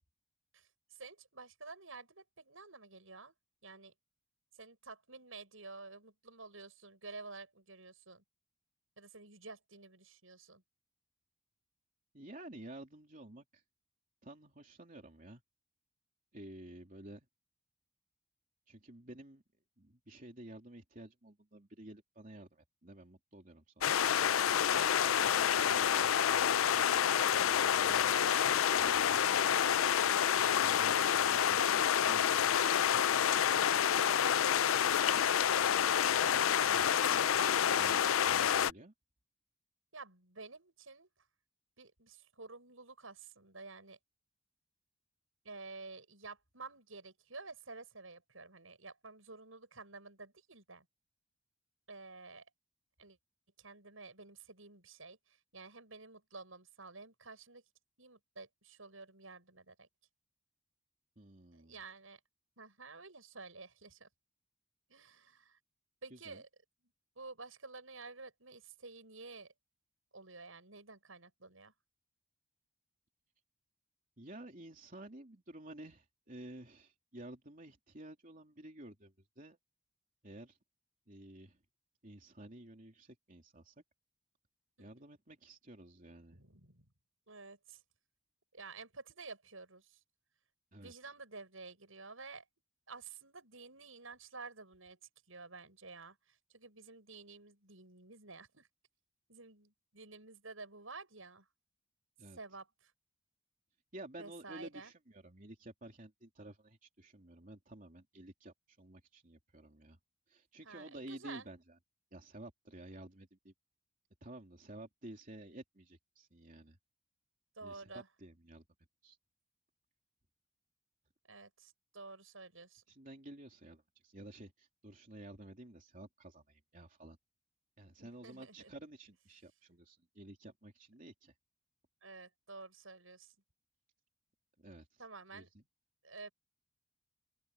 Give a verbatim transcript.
Senin için başkalarına yardım etmek ne anlama geliyor? Yani seni tatmin mi ediyor, mutlu mu oluyorsun, görev olarak mı görüyorsun? Ya da seni yücelttiğini mi düşünüyorsun? Yani yardımcı olmaktan hoşlanıyorum ya. Ee, böyle çünkü benim bir şeyde yardıma ihtiyacım olduğunda biri gelip bana yardım ettiğinde ben mutlu oluyorum sonra. Geliyor. Ya benim için bir, bir sorumluluk aslında yani eee, yapmam gerekiyor ve seve seve yapıyorum. Hani yapmam zorunluluk anlamında değil de eee, hani kendime benimsediğim bir şey. Yani hem benim mutlu olmamı sağlıyor hem karşımdaki kişiyi mutlu etmiş oluyorum yardım ederek. Hmm, Yani haha, öyle söyleyebilirim. güzel. Peki bu başkalarına yardım etme isteği niye oluyor yani? Neyden kaynaklanıyor? Ya insani bir durum hani e, yardıma ihtiyacı olan biri gördüğümüzde eğer e, insani yönü yüksek bir insansak Hı hı. yardım etmek istiyoruz yani. Evet. Ya empati de yapıyoruz. Evet. Vicdan da devreye giriyor ve aslında dini inançlar da bunu etkiliyor bence ya. Çünkü bizim dinimiz dinimiz ne ya? Bizim dinimizde de bu var ya. Evet. Sevap Ya ben o öyle vesaire. düşünmüyorum. İyilik yaparken din tarafını hiç düşünmüyorum. Ben tamamen iyilik yapmış olmak için yapıyorum ya. Çünkü Ha, o da iyi değil güzel. bence. Ya sevaptır ya yardım edeyim deyip. E tamam da sevap değilse etmeyecek misin yani? Hani Doğru. sevap diye mi yardım ediyorsun? Evet, doğru söylüyorsun. İçinden geliyorsa yardım edeceksin. Ya da şey dur şuna yardım edeyim de sevap kazanayım ya falan. Yani sen o zaman çıkarın için iş yapmış oluyorsun. İyilik yapmak için değil ki. Evet, doğru söylüyorsun. Evet. O Tamamen yüzden. e,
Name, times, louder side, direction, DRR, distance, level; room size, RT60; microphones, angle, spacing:
voice 1, 0.5-3.3 3.6-3.9 4.6-8.2 9.0-10.6 30.1-30.5 35.5-36.1 37.1-37.3 39.9-41.1 41.8-44.0 45.4-50.9 51.9-52.4 53.0-53.2 53.6-57.6 58.0-59.9 61.5-62.2 62.6-64.1 64.9-65.6 66.0-66.5 67.2-69.5 70.1-71.7 84.8-84.9 86.3-86.9 87.3-87.8 88.5-90.0 90.8-92.4 92.9-95.0 95.3-98.7 99.3-101.5 102.4-102.7 104.2-104.9 110.6-111.5 117.6-118.1 121.3-122.8 128.0-128.7 132.0-133.3 135.0-135.5 136.0-136.3, right 3 dB, 80° right, 7.3 m, -51 dB
voice 2, 12.1-13.6 14.2-15.4 16.3-17.3 18.7-19.4 19.8-24.2 25.1-26.2 26.9-29.2 30.5-32.6 36.7-38.9 61.1-61.8 66.1-66.4 74.2-79.6 80.2-80.6 81.1-81.6 82.0-83.8 84.8-86.4 90.7-91.1 102.2-102.4 103.9-110.0 110.3-111.8 112.1-113.5 114.2-116.8 117.6-118.7 119.0-119.2 122.9-127.2 127.8-131.3 134.6-135.0 135.3-135.6, right 1 dB, 40° right, 3.3 m, -52 dB
sound 1, 23.8-38.7, left 9 dB, 85° left, 0.5 m, -28 dB
open air
head